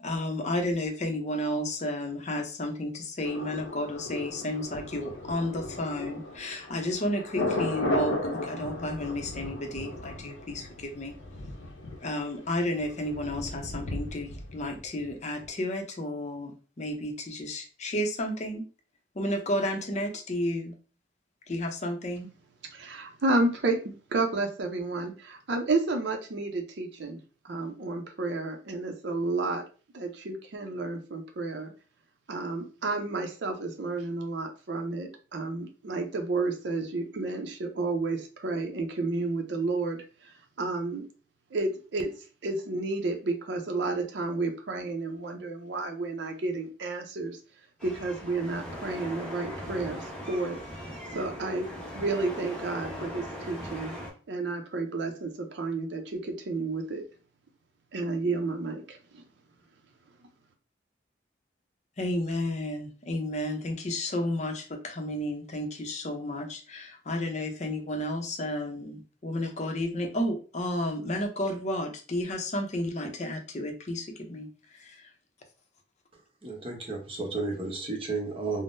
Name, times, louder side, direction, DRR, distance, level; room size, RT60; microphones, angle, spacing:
voice 1, 0.0-11.1 12.0-18.6 19.2-20.7 21.5-22.3 62.0-74.5 74.8-75.0, left 1 dB, 40° left, 4 dB, 0.6 m, -32 dB
Thunder, 3.2-15.1 15.4-15.5, left 1 dB, 85° left, 0.6 m, -35 dB
voice 2, 22.6-27.2 27.4-29.6 29.9-31.7 32.3-41.0 41.5-42.1 42.4-47.4 47.8-51.7 51.9-54.0 54.3-57.0 57.9-59.2, right 3 dB, 65° right, 3 dB, 0.5 m, -31 dB
Atmosphere - Shore (Loop), 47.8-54.1, equal, 5° left, 0.8 m, -39 dB
voice 3, 76.4-78.6, right 3 dB, 30° right, 0 dB, 0.8 m, -32 dB
3.5 x 2.0 x 2.5 m, 0.36 s
head